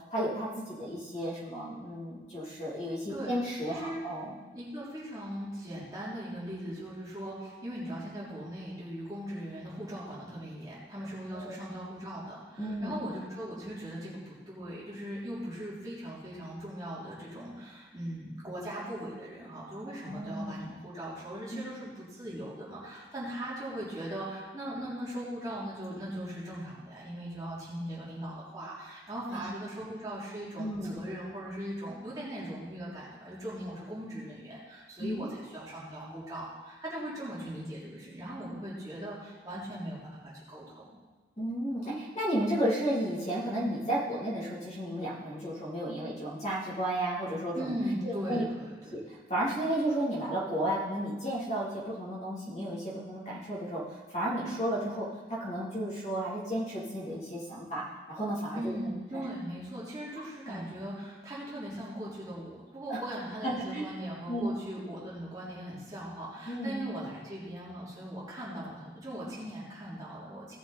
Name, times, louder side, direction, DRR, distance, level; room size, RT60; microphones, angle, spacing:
voice 1, 0.1-4.4 11.3-11.6 12.6-12.9 20.0-20.6 21.5-21.6 29.3-29.4 30.6-31.0 35.0-35.3 41.4-47.7 48.0-48.4 48.9-53.8 54.1-57.8 58.1-58.7 59.1-59.2 60.4-60.6 62.9-63.0 63.4-63.9 64.3-64.5 66.5-66.8, right 1 dB, 40° left, -7 dB, 3.3 m, -33 dB
voice 2, 3.6-4.0 4.5-41.0 47.5-48.9 58.5-70.6, right 1 dB, 20° right, -9 dB, 3.4 m, -39 dB
18.0 x 6.2 x 4.3 m, 1.3 s
head